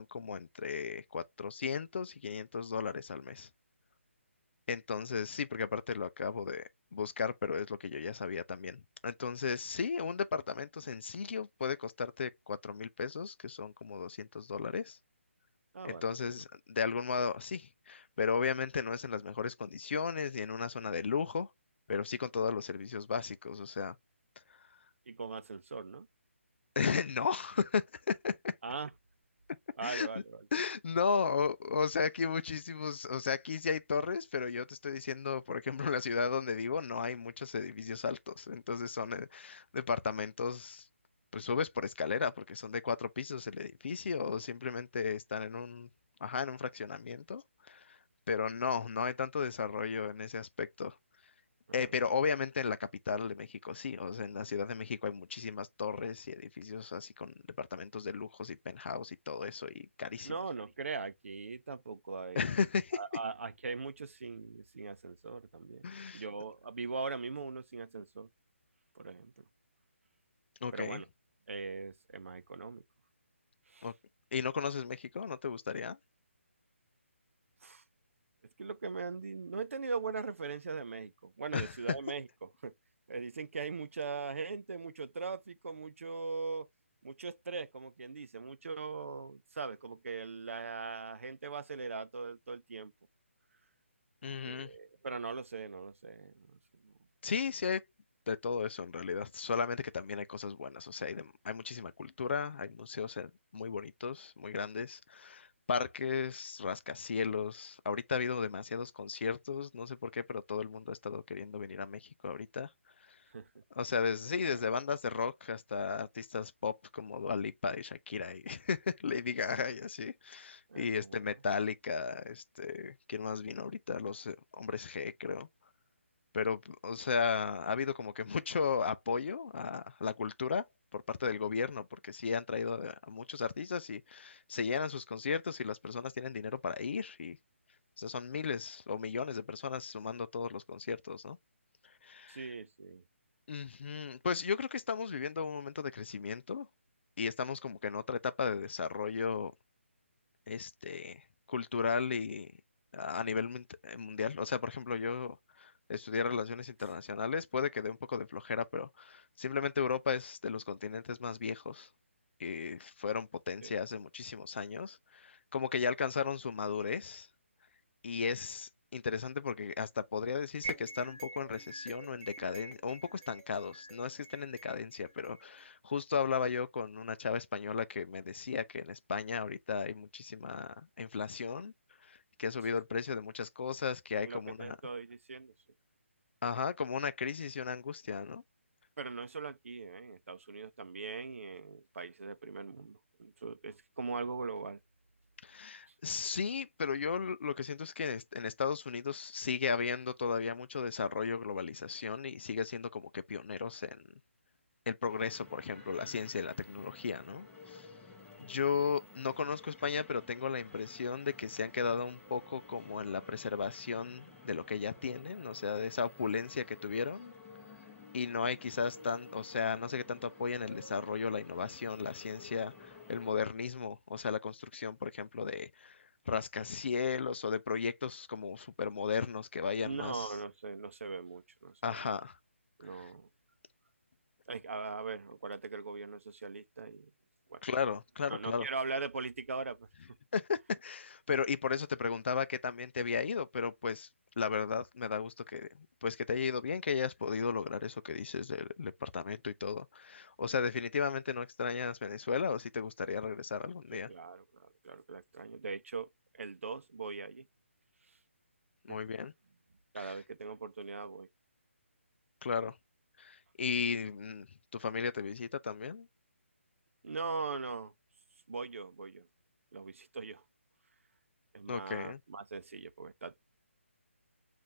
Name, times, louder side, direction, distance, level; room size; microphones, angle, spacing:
voice 1, 0.0-3.5 4.7-6.6 6.9-15.0 15.8-21.5 21.9-24.0 26.8-28.5 29.8-30.1 30.5-40.9 41.3-45.9 46.2-48.0 48.3-51.0 51.7-60.3 62.4-63.0 65.8-66.2 70.6-71.0 73.8-73.9 74.3-76.0 81.5-82.0 94.2-94.7 97.2-97.8 98.3-112.7 113.8-125.5 126.3-130.6 130.9-137.4 138.0-141.4 142.0-142.5 143.5-146.7 147.2-149.5 150.5-151.2 151.5-152.5 152.9-161.9 162.4-167.3 168.0-181.7 182.1-184.8 186.4-188.4 195.4-204.0 204.9-207.9 208.4-217.3 218.1-226.0 226.3-230.3 231.8-232.4 237.6-238.7 240.3-244.1 244.4-254.1 258.9-259.3 260.0-260.1 262.4-262.7 263.2-264.5 264.7-266.1 271.7-272.2, left 6 dB, 55° left, 0.5 m, -35 dB
voice 2, 15.7-16.2 25.1-26.1 28.6-28.9 29.8-30.4 51.7-51.9 60.2-62.5 62.9-65.9 66.1-68.3 68.9-69.4 70.7-71.1 71.5-72.8 73.7-73.9 77.6-77.8 78.6-82.7 83.1-86.7 87.0-92.9 94.3-96.9 113.3-113.6 114.5-114.6 120.7-121.2 142.3-143.0 156.8-156.9 163.6-163.7 184.2-185.5 189.0-194.8 229.8-232.1 232.8-233.3 234.5-237.1 237.5-237.6 238.3-239.9 253.9-256.1 256.3-257.5 258.9-259.0 259.9-261.3 267.0-267.9 268.5-269.3 269.7-270.4 271.5-273.4, right 4 dB, 70° right, 0.6 m, -40 dB
sound 1, 170.6-175.7, right 2 dB, 15° right, 0.6 m, -46 dB
sound 2, 205.1-223.3, left 3 dB, 10° left, 1.0 m, -54 dB
7.1 x 2.6 x 2.6 m
figure-of-eight pair, 155°, 7 cm